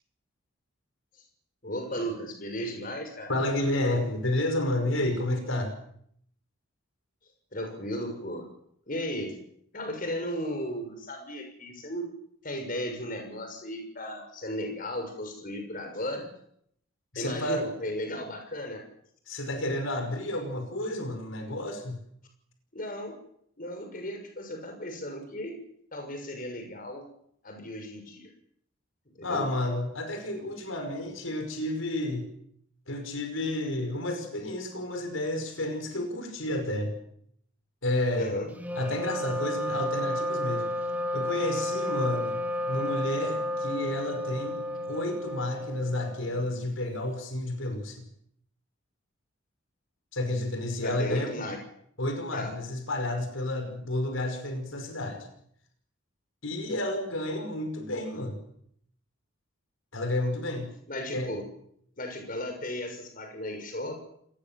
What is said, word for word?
Opa, Lucas, beleza demais, cara? Fala, Guilherme. Beleza, mano? E aí, como é que tá? Tranquilo, pô. E aí? Tava querendo saber aqui, você não tem ideia de um negócio aí que tá sendo legal de construir por agora? Você Você imagina um tá, trem legal, bacana? você tá querendo abrir alguma coisa, mano? Um negócio? Não, não, eu queria, tipo assim, eu tava pensando o que talvez seria legal abrir hoje em dia, Ah, entendeu? mano, até que ultimamente eu tive, eu tive umas experiências com umas ideias diferentes que eu curti até. É, Aham. até engraçado, coisas alternativas mesmo. Eu conheci, mano, uma mulher que ela tem oito máquinas daquelas de pegar ursinho de pelúcia. Você acredita nisso? E Ela ela tem oito ganha máquinas. oito Tá. máquinas espalhadas pela, por lugares diferentes da cidade. E ela ganha muito bem, mano. Ela ganha muito bem. Mas É, tipo, mas tipo, ela tem essas máquinas em show?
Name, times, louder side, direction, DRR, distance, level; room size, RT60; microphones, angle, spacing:
voice 1, 1.6-3.3 7.5-8.5 8.9-9.4 9.7-12.1 12.4-16.3 17.1-18.8 22.7-23.1 23.6-25.6 25.9-27.0 27.4-28.3 29.2-29.4 38.1-38.5 50.8-51.6 52.3-52.5 60.9-61.4 62.0-63.9, left 1 dB, 45° left, 5 dB, 6.5 m, -35 dB
voice 2, 3.3-5.7 17.1-17.7 19.3-22.0 29.2-32.3 32.9-36.9 37.8-38.3 38.8-40.7 41.1-44.6 44.9-48.0 50.1-51.3 52.0-55.3 56.4-58.4 59.9-60.7 61.1-61.3, left 1 dB, 80° left, 6 dB, 5.5 m, -31 dB
Wind instrument woodwind instrument, 38.5-46.4, equal, 10° right, 2.5 m, -32 dB
28.5 x 20.5 x 7.5 m, 0.70 s
head